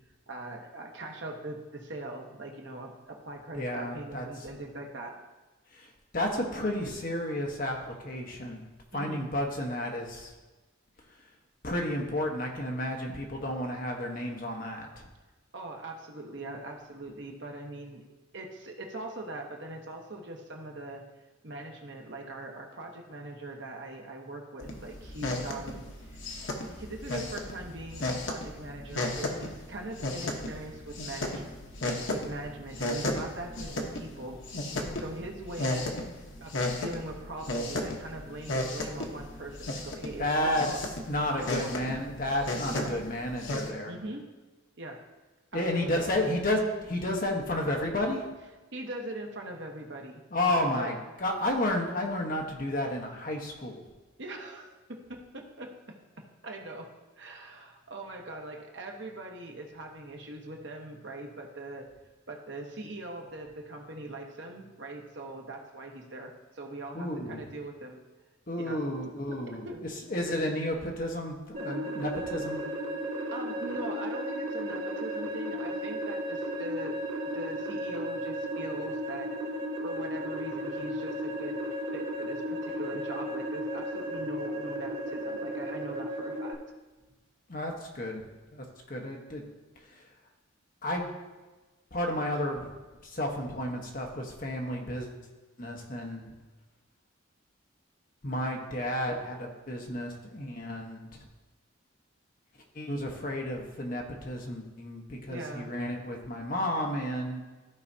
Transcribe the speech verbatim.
uh, uh, cash out the, the sale, like, you know, apply credit card yeah, payments and things like that. That's a pretty serious application. Finding bugs in that is pretty important. I can imagine people don't want to have their names on that. Oh, absolutely, absolutely. But I mean, it's it's also that, but then it's also just some of the management, like our, our project manager that I, I work with, like he's um he, this is his first time being a project manager, so he's kind of inexperienced with management with management. He's not that many people. So his way of dealing with problems is like kind of blaming blame on one person. So, okay, that's not a good man that's not a good manager there. Mm-hmm. Yeah. And he does that he does he does that in front of everybody? He does it in front of everybody. Oh my God! I learned I learned not to do that in high school. Yeah, I know. Oh my God! Like everybody is having issues with him, right? But the but the C E O of the, the company likes him, right? So that's why he's there. So we all have ooh. to kind of deal with him. Ooh, yeah. ooh. Is is it a nepotism? A nepotism? That's good. That's good. It, it, I part of my other self-employment stuff was family business, and my dad had a business, and he was afraid of the nepotism because yeah. he ran it with my mom, and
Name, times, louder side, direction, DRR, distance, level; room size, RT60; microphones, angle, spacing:
voice 1, 0.3-5.2 8.9-9.3 15.5-18.0 18.3-21.0 21.4-25.8 26.8-31.4 31.8-34.4 35.0-35.9 36.4-40.8 41.3-41.7 42.7-42.9 43.8-44.3 44.8-45.0 45.5-46.1 48.7-50.9 54.2-56.9 57.2-61.9 62.3-68.0 68.6-68.8 69.0-69.8 73.3-79.3 79.8-81.6 81.9-86.6 105.3-105.7, right 2 dB, 60° right, 1 dB, 1.1 m, -41 dB
voice 2, 3.5-4.3 5.8-5.9 6.1-8.6 8.9-10.3 11.6-15.0 40.2-40.7 41.1-43.9 45.5-48.2 50.3-53.8 66.9-67.4 68.5-69.6 70.1-72.6 87.5-88.3 88.5-89.4 90.8-91.1 91.9-92.7 93.0-95.1 95.6-96.3 98.2-101.1 102.7-107.4, left 1 dB, 45° left, 1 dB, 1.2 m, -32 dB
sound 1, 24.6-43.7, left 1 dB, 70° left, 1.1 m, -35 dB
sound 2, 71.5-86.5, equal, 85° right, 2.2 m, -34 dB
14.0 x 4.9 x 2.8 m, 1.2 s
head